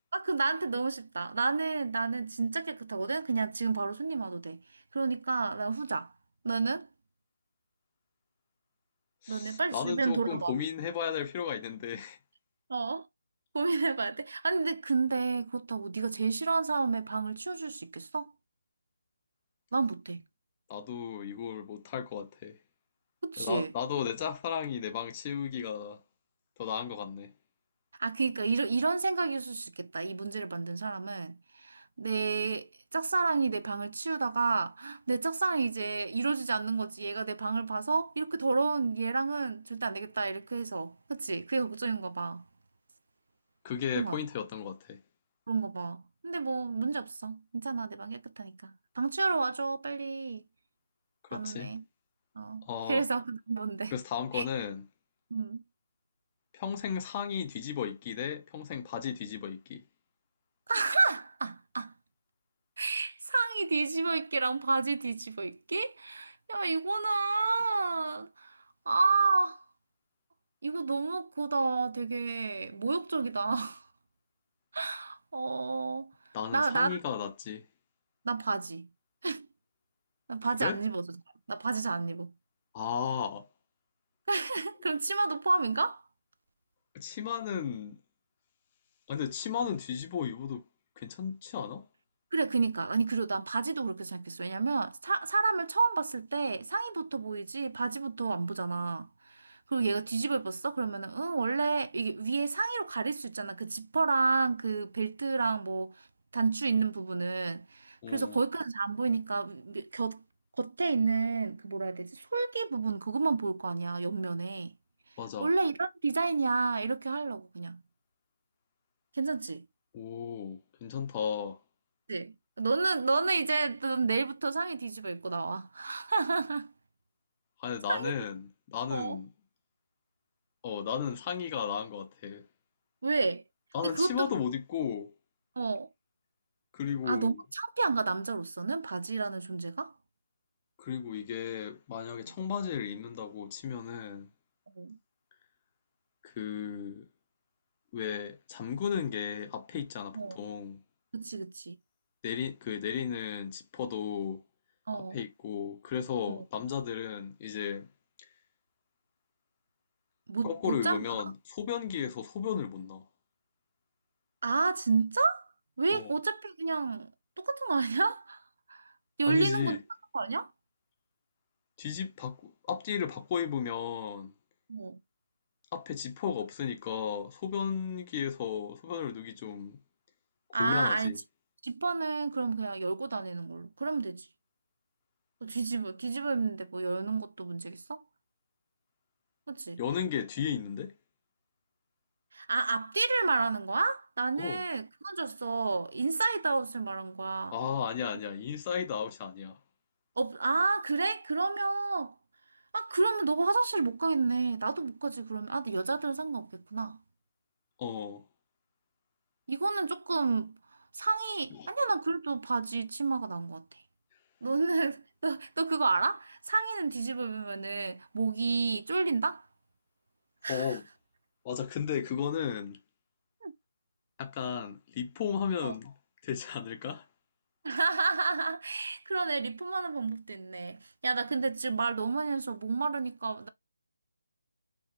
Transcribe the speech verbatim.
아, 그 나한테 너무 쉽다. 나는, 나는 진짜 깨끗하거든? 그냥 지금 바로 손님 와도 돼. 그러니까 난 후자. 너는? 너는 빨리 나는 주변 조금 돌아봐. 고민해봐야 될 필요가 있는데, 어? 고민해봐야 돼? 아니, 근데, 근데 그렇다고 네가 제일 싫어하는 사람의 방을 치워줄 수 있겠어? 난 못해. 나도 이걸 못할 것 같아. 나, 그치? 나도 내 짝사랑이 내 방 치우기가 더 나은 것 같네. 아, 그니까, 이런, 이런 생각이었을 수 있겠다. 이 문제를 만든 사람은. 내 짝사랑이 내 방을 치우다가 내 짝사랑이 이제 이루어지지 않는 거지. 얘가 내 방을 봐서 이렇게 더러운 얘랑은 절대 안 되겠다. 이렇게 해서. 그치? 그게 걱정인가 봐. 그게 그런가 봐. 포인트였던 것 같아. 그런가 봐. 근데 뭐 문제 없어. 괜찮아. 내 방 깨끗하니까. 방 치우러 와줘. 빨리. 안 그렇지. 오네. 어. 어, 그래서 그다음 뭔데? 그래서 다음 거는 음. 평생 상의 뒤집어 입기 대 평생 바지 뒤집어 입기. 상의 뒤집어 입기랑 바지 뒤집어 입기? 야, 이거는 아, 이거 너무 그거다. 되게 모욕적이다. 어, 나는 나, 나, 상의가 낫지. 나 바지. 나 바지 안 그래? 입어도 돼. 나 바지 잘 안 입어. 아, 그럼 치마도 포함인가? 치마는, 아, 근데 치마는 뒤집어 입어도 괜찮지 않아? 그래, 그니까. 아니, 그리고 난 바지도 그렇게 생각했어. 왜냐면, 사, 사람을 처음 봤을 때 상의부터 보이지, 바지부터 안 보잖아. 그리고 얘가 뒤집어 입었어? 그러면은, 응, 원래 이게 위에 상의로 가릴 수 있잖아. 그 지퍼랑 그 벨트랑 뭐, 단추 있는 부분은. 그래서 어, 거기까지 잘 안 보이니까, 위- 곁, 겉에 있는 그 뭐라 해야 되지? 솔기 부분, 그것만 보일 거 아니야, 옆면에. 맞아. 원래 이런 디자인이야. 이렇게 하려고, 그냥. 괜찮지? 오, 괜찮다. 그치? 너는, 너는 이제 넌 내일부터 상의 뒤집어 입고 나와. 아니, 상의? 나는, 어. 나는, 어, 나는 상의가 나은 것 같아. 왜? 근데 나는 그것도, 치마도 못 입고, 어. 아, 너무 그리고, 창피한가, 남자로서는? 바지라는 존재가? 그리고 이게 만약에 청바지를 입는다고 치면은, 어. 그, 왜, 잠그는 게 앞에 있잖아, 어. 보통. 그치, 그치. 내리, 그 내리는 지퍼도 앞에 어. 있고, 그래서 어. 남자들은 이제 못, 거꾸로 못 입으면 잠가? 소변기에서 소변을 못 나. 아, 진짜? 왜? 어, 어차피 그냥 똑같은 거 아니야? 열리는 건 아니지. 똑같은 거 아니야? 뒤집, 바꾸, 앞뒤를 바꿔 입으면 어. 앞에 지퍼가 없으니까 소변기에서 소변을 누기 좀 아, 아니, 곤란하지. 지- 지퍼는 그럼 그냥 열고 다니는 걸로. 그러면 되지. 뭐 뒤집어, 뒤집어 입는데 뭐 여는 것도 문제겠어? 그치? 여는 게 뒤에 있는데? 아, 앞뒤를 말하는 거야? 어. 나는 그건 줬어. 인사이드 아웃을 말한 거야. 아, 아니야, 아니야. 인사이드 아웃이 아니야. 어, 아, 그래? 그러면, 아, 그러면 너가 화장실 못 가겠네. 나도 못 가지, 그러면. 아, 근데 여자들은 상관없겠구나. 어. 이거는 조금 상의, 아니야, 난 그래도 바지, 치마가 나은 것 같아. 너는, 너, 너 그거 알아? 상의는 뒤집어 입으면은 목이 쫄린다? 어, 맞아. 근데 그거는 약간 리폼하면 어. 되지 않을까? 그러네, 리폼하는 방법도 있네. 야, 나 근데 지금 말 너무 많이 해서 목마르니까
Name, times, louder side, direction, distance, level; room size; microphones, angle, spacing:
voice 1, 0.1-4.6 4.9-6.1 6.4-6.9 9.3-10.5 12.7-13.1 13.5-18.3 19.7-20.2 23.2-23.7 28.0-42.4 44.0-44.2 45.5-50.4 51.3-51.8 52.4-53.9 54.3-54.5 55.3-55.6 60.7-61.9 62.8-68.5 68.9-69.6 70.6-73.8 74.7-76.1 76.5-77.0 78.2-78.9 79.2-79.5 80.3-81.1 81.5-82.3 84.3-86.0 92.3-105.9 106.3-110.2 110.6-114.7 115.4-117.8 119.2-119.6 122.1-126.7 127.9-128.2 128.9-129.2 133.0-133.4 133.8-134.3 135.6-135.9 137.1-139.9 144.8-145.0 150.1-150.4 151.1-151.7 154.9-155.2 156.3-156.4 160.3-161.0 164.4-165.4 165.8-167.1 167.4-168.4 168.7-168.8 169.2-169.8 170.1-170.5 174.7-175.0 180.5-181.1 181.6-184.3 185.4-188.0 189.5-189.8 192.3-197.6 200.2-202.1 202.7-207.0 209.5-210.6 210.9-213.6 214.4-219.4 220.4-220.8 223.4-223.5 225.6-225.7 227.6-233.5, right 4 dB, 65° right, 0.4 m, -30 dB
voice 2, 9.2-12.2 20.7-22.6 23.4-26.0 26.6-27.3 43.6-45.0 51.3-51.7 52.7-53.0 53.9-54.9 56.5-59.8 76.3-77.6 80.6-80.8 82.7-83.5 86.9-88.0 89.1-90.6 91.0-91.9 108.0-108.4 115.2-115.5 119.9-121.6 127.6-129.3 130.6-132.5 133.7-135.1 136.7-137.4 140.8-144.3 146.2-147.1 147.9-150.8 152.2-154.4 154.9-157.9 160.4-163.0 165.9-166.1 169.3-169.8 171.8-174.3 175.7-179.8 180.5-181.2 189.8-190.9 194.4-194.6 197.5-199.6 207.8-208.2 211.6-211.7 220.4-220.8 221.4-222.8 224.2-225.9 226.2-227.0, left 8 dB, 25° left, 0.4 m, -34 dB
2.8 x 2.4 x 2.4 m
hypercardioid pair, 165°, 0 cm